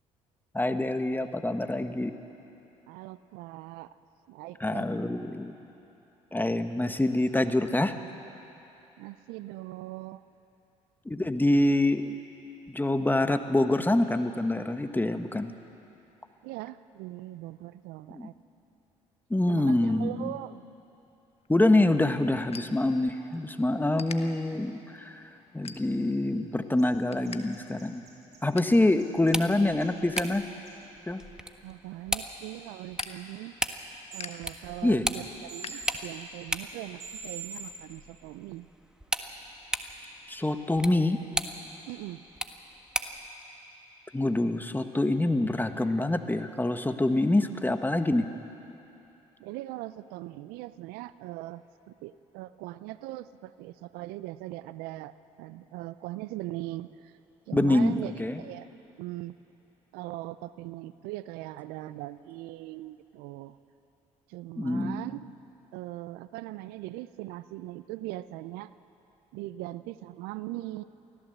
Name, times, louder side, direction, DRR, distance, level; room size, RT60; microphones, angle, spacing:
voice 1, 0.5-2.1 4.6-5.5 6.3-8.0 11.0-12.1 12.7-15.5 18.1-18.3 19.3-20.3 21.5-28.0 28.4-30.4 31.1-31.2 34.8-35.1 40.3-41.2 44.1-48.3 57.5-58.4 64.6-65.1, left 1 dB, 10° left, 8 dB, 1.5 m, -26 dB
voice 2, 2.9-3.9 4.3-4.9 9.0-10.2 16.4-18.3 19.5-20.6 31.6-33.5 34.1-38.7 41.9-42.2 49.4-51.6 52.0-55.1 55.4-57.1 57.5-58.1 58.4-58.7 59.0-59.3 59.9-63.6 64.3-65.3 65.7-68.7 69.3-70.8, right 16 dB, 75° right, 16 dB, 0.5 m, -40 dB
sound 1, 21.4-23.4 23.9-24.2 24.7-25.0 25.6-26.2 26.6-27.4 27.7-27.8 28.2-28.8 29.3-30.4 30.7-36.4, left 5 dB, 40° left, 1.5 m, -46 dB
sound 2, 26.8-26.9 27.2-28.4 28.7-29.3 29.8-29.9 30.2-30.3 30.7-30.8 34.1-34.2 35.5-36.0 37.0-37.7, right 5 dB, 45° right, 5.6 m, -42 dB
sound 3, 29.1-43.3, right 1 dB, 5° right, 1.5 m, -38 dB
24.5 x 16.5 x 8.0 m, 3.0 s
hypercardioid pair, 55°, 16 cm